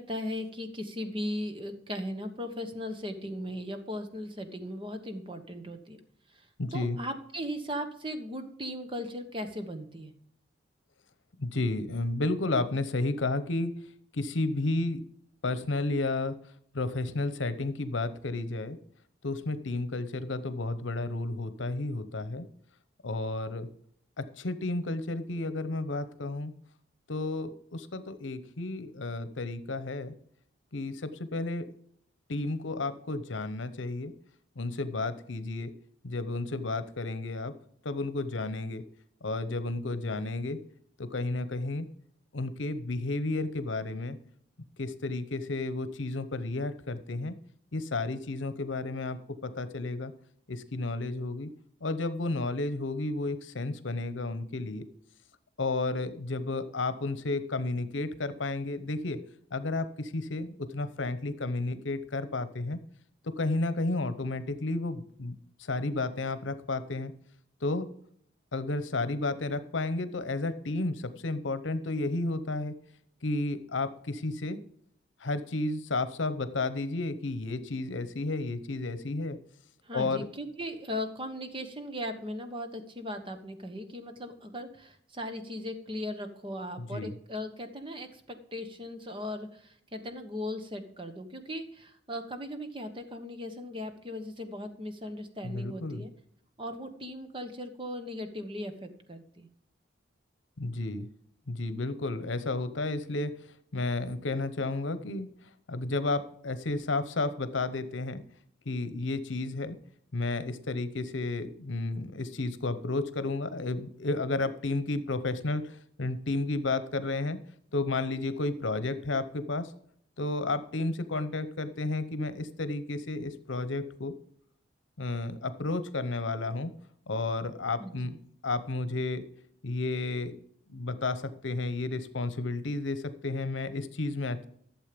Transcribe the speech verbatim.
लगता है कि किसी भी अ, कहे ना प्रोफेशनल सेटिंग में या पर्सनल सेटिंग में बहुत इम्पोर्टेंट होती है। तो जी, आपके हिसाब से गुड टीम कल्चर कैसे बनती है? जी। अ, बिल्कुल आपने सही कहा कि किसी भी पर्सनल या प्रोफ़ेशनल सेटिंग की बात करी जाए, तो उसमें टीम कल्चर का तो बहुत बड़ा रोल होता ही होता है। और अच्छे टीम कल्चर की अगर मैं बात कहूँ, तो उसका तो एक ही अ, तरीका है कि सबसे पहले टीम को आपको जानना चाहिए, उनसे बात कीजिए। जब उनसे बात करेंगे आप, तब उनको जानेंगे और जब उनको जानेंगे, तो कहीं न कहीं उनके बिहेवियर के बारे में, किस तरीके से वो चीज़ों पर रिएक्ट करते हैं, ये सारी चीज़ों के बारे में आपको पता चलेगा, इसकी नॉलेज होगी। और जब वो नॉलेज होगी, वो एक सेंस बनेगा उनके लिए। और जब आप उनसे कम्युनिकेट कर पाएँगे, देखिए, अगर आप किसी से उतना फ्रैंकली कम्युनिकेट कर पाते हैं, तो कहीं न कहीं ऑटोमैटिकली वो उम, सारी बातें आप रख पाते हैं। तो अगर सारी बातें रख पाएँगे, तो एज़ अ टीम सबसे इम्पोर्टेंट तो यही होता है कि आप किसी से हर चीज़ साफ-साफ बता दीजिए कि ये चीज़ ऐसी है, ये चीज़ ऐसी है। हाँ जी, और क्योंकि कम्युनिकेशन गैप में ना बहुत अच्छी बात आपने कही कि मतलब अगर सारी चीज़ें क्लियर रखो आप जी, और एक अ, कहते हैं ना एक्सपेक्टेशंस और कहते हैं ना गोल सेट कर दो, क्योंकि कभी कभी क्या होता है कम्युनिकेशन गैप की वजह से बहुत मिसअंडरस्टैंडिंग बिल्कुल। होती है और वो टीम कल्चर को निगेटिवली अफेक्ट करती है। जी, जी, बिल्कुल, ऐसा होता है। इसलिए मैं कहना चाहूँगा कि अग जब आप ऐसे साफ-साफ बता देते हैं कि ये चीज़ है, मैं इस तरीके से उम, इस चीज़ को अप्रोच करूँगा। ए ए अगर आप टीम की प्रोफ़ेशनल अ, टीम की बात कर रहे हैं, तो मान लीजिए कोई प्रोजेक्ट है आपके पास, तो आप टीम से कॉन्टैक्ट करते हैं कि मैं इस तरीके से इस प्रोजेक्ट को अ, अप्रोच करने वाला हूँ। और हाँ आप उम, जी। आप मुझे ये बता सकते हैं, ये रिस्पॉन्सिबिलिटीज़ दे सकते हैं, मैं इस चीज़ में अच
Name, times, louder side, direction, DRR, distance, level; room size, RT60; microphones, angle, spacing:
voice 1, 0.0-6.0 6.3-6.5 6.7-10.1 79.8-96.1 96.6-99.5 127.8-128.2, left 1 dB, 25° right, 8 dB, 1.1 m, -38 dB
voice 2, 6.6-7.0 11.4-13.7 14.1-15.0 15.4-16.4 16.7-18.8 19.2-22.5 23.0-23.7 24.2-26.5 27.1-30.1 30.7-31.7 32.3-34.1 34.6-35.7 36.0-37.5 37.8-38.8 39.2-40.6 41.0-41.9 42.3-44.2 44.8-47.3 47.7-50.1 50.5-51.5 51.8-54.8 55.6-59.2 59.5-62.8 63.2-67.1 67.6-67.9 68.5-72.7 73.2-74.6 75.2-79.4 79.9-80.3 86.8-87.1 95.4-96.0 100.6-101.1 101.5-103.3 103.7-105.3 105.7-108.2 108.7-109.8 110.1-117.4 117.7-119.7 120.2-124.1 125.0-126.7 127.1-128.1 128.4-129.2 129.6-130.4 130.7-134.5, left 2 dB, 80° left, 12 dB, 0.9 m, -32 dB
12.0 x 7.4 x 5.1 m, 0.66 s
head